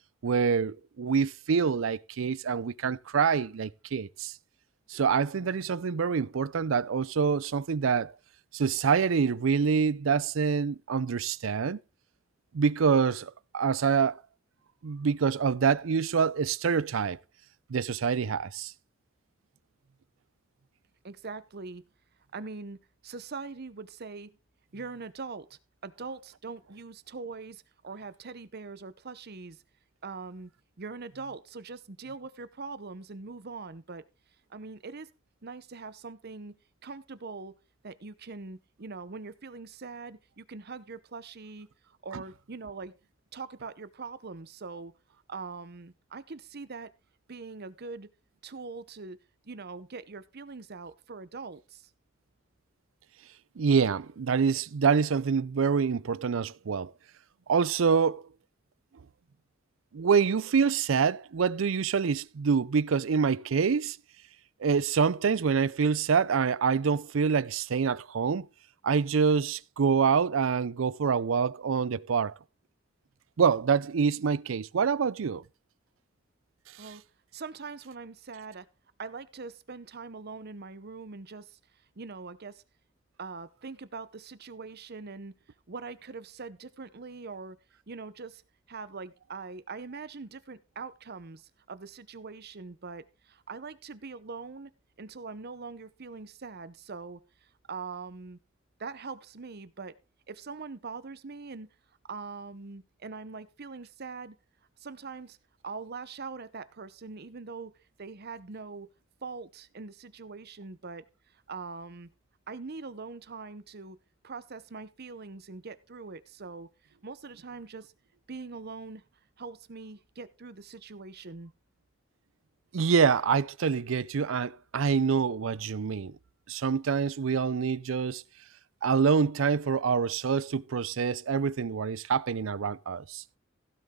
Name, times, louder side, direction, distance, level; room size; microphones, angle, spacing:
voice 1, 0.2-4.3 4.9-8.1 8.5-11.8 12.5-14.2 14.8-17.2 17.7-18.7 42.1-42.2 53.6-56.9 57.5-58.2 59.9-64.0 64.6-68.5 68.8-72.3 73.4-75.4 122.7-126.2 126.5-128.2 128.8-133.2, right 6 dB, 85° right, 0.5 m, -26 dB
voice 2, 21.0-21.8 22.3-22.8 23.0-24.3 24.7-29.6 30.0-30.5 30.8-34.0 34.5-35.1 35.4-36.5 36.8-37.5 37.8-41.7 42.0-42.9 43.3-44.9 45.3-46.9 47.3-48.1 48.4-49.2 49.4-51.9 76.8-77.0 77.3-78.7 79.0-81.6 82.0-82.6 83.2-85.3 85.7-87.6 87.9-88.4 88.7-94.7 95.0-97.2 97.7-98.4 98.8-99.9 100.3-101.7 102.1-104.3 104.8-105.4 105.6-108.9 109.2-111.0 111.5-112.1 112.5-114.0 114.2-116.7 117.0-117.9 118.3-119.0 119.4-121.5, right 4 dB, 55° right, 0.8 m, -42 dB
16.0 x 7.1 x 3.7 m
head